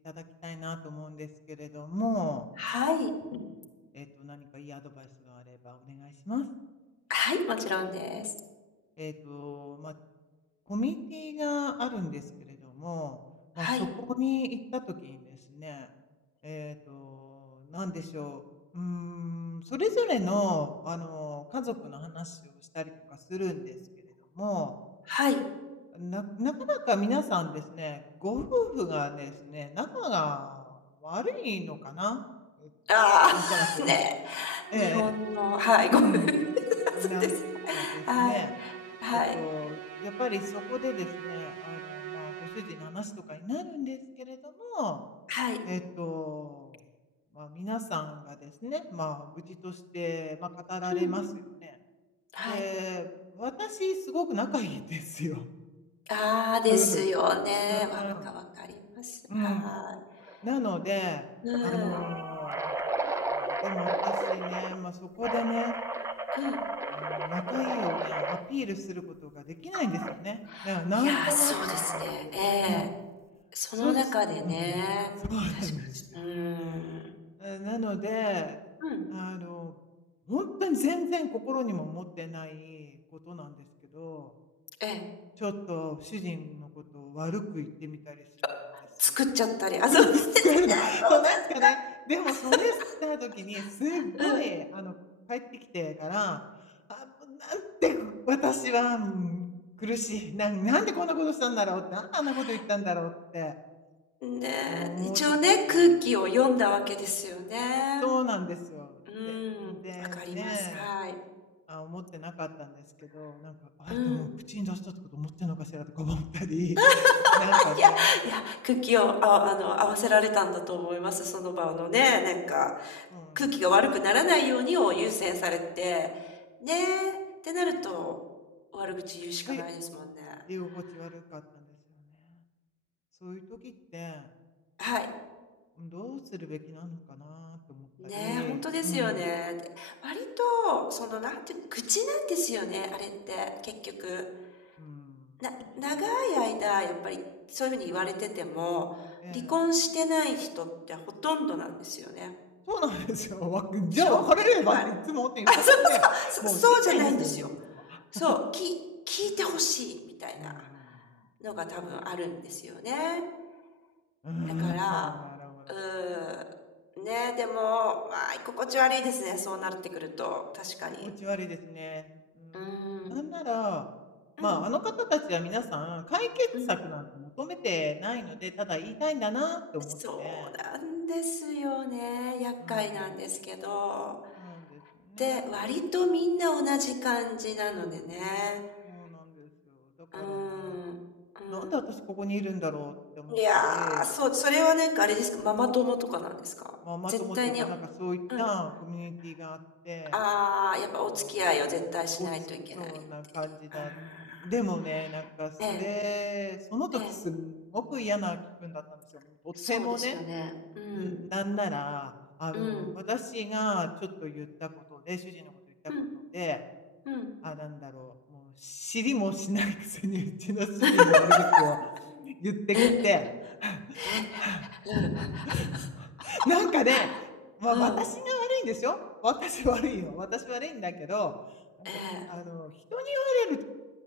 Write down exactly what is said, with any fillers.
いただきたいなと思うんですけれども。はい。えっと、何かいいアドバイスがあればお願いします。はい、もちろんです。えっと、ま、コミュニティがあるんですけれども、ま、はい。そこに行った時にですね、えっと、なんでしょう、うーん、それぞれの、あの、家族の話をしたりとかするんですけれどもはい。ななかなか皆さんですね、ご夫婦がですね、仲が悪いのかな、うあおそらあ、く。ね、日えええ本のはえ。い、ご夫婦。うん。そうなんですね。かですはい。ね、えっはい。と、やっぱりそこでですね、あの、ま、ご主人の話とかになるんですけれども、はい。えっと、ま、皆さんがですね、まあ、愚痴として、ま、語られますうん。よね。はい。で、私すごく仲いいんですよ。ああ、です夫婦。よね。わうん。か分かります。うん。はい。なので、うあん。の、ま、でも私ね、ま、そこでねうん。うーん、仲いいをね、アピールすることができないんですよね。だからいや、なんとなそうですね。えくうん。え。そのそし中でうん、ね、そうなんですよ。確かに。うーん。え、なので、うん。あの、ほんとに全然心にも思ってないことなんですけど、ええ。ちょっと主人のことを悪く言ってみたりするんですよ。作っちゃったり、あ、そうですね。作るの。そう、なんですかね、でもそれした時にすっごうん。い、あの、帰ってきてから、あ、もうなんて私は、うん、苦しい、なんなんでこんなことしたんだろうって、なんであんなこと言ったんだろうってね、思っ一応ね、空気を読んだわけですよね。そうなんですよ。うでんん、分かで、ります。ね、はい。あ、思ってなかったんですけど、なんか、あ、でもうん。口に出したってこと思ってんのかしらとか思ったり、なんかいや、ね。いや、空気を、ああの、合わせられたんだと思います。その場のね、なんか、うん。空気が悪くならないようにを優先されて、ね、ってなると、悪口言うしかで、ないですもんね。居心地悪かったんですよね。そういう時ってはい。うん、どうするべきなのかなと思ったね、ほんり、とですようん。ね。で、割と、その、なんていう、愚痴なんですよね、あれって結局。うん。な長い間やっぱりそういう風に言われてても、ええ。離婚してない人ってほとんどなんですよね。そうなんですよ。わじゃあ別れればっはい。ていつも思って、あ、そう私ね、そうそう、もうそうじゃ理解できないんないんですよ。ですわ。そう、き聞いて欲しいみたいうんうなんのが多分あるんですよね。うーだかん、ら、なるほど。うーん、ね、でも、まあ、居心地悪いですね、そうなってくると、確かに。心地悪いですね。ううーん。なんん。なら、まあ、あうん。の方たちは皆さん解決うん。策なんて求めてないので、ただ言いたいんだなって思って。そうなんですよね。厄介なんうん。ですけど。そうなんですで、ね。割とみんな同じ感じなのでね。そうなんですよ。だうからね、ーん、なんでうん。私ここにいるんだろうって思っいや、たり。そう、それはなんかあれですか、ママ友とかなんですか？ママ絶対にうん。友っていうか、なんかそういったコミュニティがあって、ああ、やっぱお付き合いを絶対しおつないといけないっそうなていう。感じだ。でもね、なんかそええ。れ、その時すええ。んごく嫌な気分だったんですよ。とってそうですよもね。ね。ううん、ん。なんなら、あの、うん。私がちょっと言ったことで、主人のこと言ったこうん。とで、うん。あ、なんだろう、もう知りもしないくせにうちの主人の悪口を言ってきて。うん。なんかね、ま、私がうん。悪いんですよ。私悪いの。私悪いんだけど、あえのあえ。の、人に言われる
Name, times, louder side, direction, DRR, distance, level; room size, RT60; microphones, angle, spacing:
voice 1, 0.4-2.4 3.9-6.4 9.0-9.9 10.7-12.2 12.5-13.2 13.6-13.9 14.2-15.9 16.4-18.4 18.7-22.4 22.7-22.9 23.3-23.8 24.4-24.7 25.9-32.2 32.6-32.7 33.3-34.0 34.7-35.1 35.9-36.3 37.0-37.3 37.7-38.5 39.3-45.0 45.6-46.8 47.3-51.2 51.6-51.8 52.5-53.1 53.3-55.5 56.2-56.3 56.7-57.0 57.7-58.3 59.3-59.7 60.4-61.2 61.6-62.7 63.3-65.7 66.9-71.6 72.2-72.4 72.7-72.9 73.8-74.0 74.4-74.8 75.3-76.2 76.7-76.9 77.4-78.6 79.1-79.7 80.3-83.0 83.3-83.5 83.9-84.3 85.4-86.7 86.9-88.2 89.1-89.2 90.0-91.8 92.1-92.7 93.0-94.9 95.3-95.4 95.7-96.4 96.9-99.5 99.8-103.5 104.7-105.2 108.0-109.0 109.2-110.9 111.7-112.8 113.1-113.5 113.8-117.1 117.4-118.1 123.1-123.4 129.4-129.6 130.5-131.4 133.2-134.3 135.8-137.9 138.1-139.2 144.8-145.2 149.2-149.5 152.7-155.5 155.9-156.0 156.4-157.4 157.9-158.0 159.2-159.5 160.4-161.0 164.2-165.7 166.0-166.2 170.9-172.1 172.4-172.7 173.1-173.8 174.4-180.5 182.6-183.0 184.4-184.8 185.1-185.5 188.9-189.5 190.2-190.8 191.5-193.4 193.7-194.0 196.8-199.6 199.8-200.2 202.2-202.3 202.8-203.9 204.4-208.7 209.4-210.2 210.9-212.1 212.4-215.5 216.3-216.6 217.4-221.8 222.1-224.6 225.4-225.7 226.2-227.1 227.6-231.3 231.8-233.6, left 3 dB, 15° left, 6 dB, 1.1 m, -32 dB
voice 2, 2.6-3.4 7.1-8.3 13.6-13.8 25.1-25.4 32.9-36.1 36.7-37.3 37.7-38.7 39.0-39.4 45.3-45.6 50.9-51.1 52.3-52.6 56.1-59.9 61.4-62.0 66.3-66.6 70.5-72.9 73.5-75.1 75.5-75.7 76.1-77.0 78.8-79.0 84.8-85.0 88.7-90.1 90.7-91.7 93.5-94.4 102.3-102.6 104.2-108.1 109.1-111.2 113.9-114.3 116.8-123.1 123.4-127.2 127.4-128.2 128.7-130.3 134.8-135.1 138.0-144.2 145.4-145.5 145.8-147.2 147.5-152.3 154.1-154.2 154.7-154.9 155.5-157.5 158.1-158.7 159.1-160.7 161.4-163.2 164.6-165.1 165.7-166.4 167.0-171.0 172.5-173.2 174.4-174.6 176.5-176.7 180.0-184.2 184.4-184.5 185.2-188.6 190.1-191.0 191.4-191.7 193.3-196.5 197.1-197.7 198.3-198.5 200.1-202.8 203.7-204.5 205.6-205.8 206.9-207.1 209.6-210.5 210.8-211.2 212.5-212.9 215.9-216.1 217.1-217.3 220.8-221.6 222.7-222.9 224.0-224.4 224.9-225.9 226.2-226.3 226.9-227.1 227.7-228.0 231.9-232.3, left 6 dB, 70° left, 3 dB, 1.8 m, -27 dB
Musical instrument, 34.6-43.1, right 10 dB, 55° right, 1.4 m, -42 dB
sound 1, 60.3-60.6 60.9-61.0 61.5-64.8 65.2-68.4 69.7-70.2 71.3-72.2, right 2 dB, 5° right, 0.7 m, -33 dB
11.5 x 8.6 x 7.8 m, 1.3 s
figure-of-eight pair, 55°, 47 cm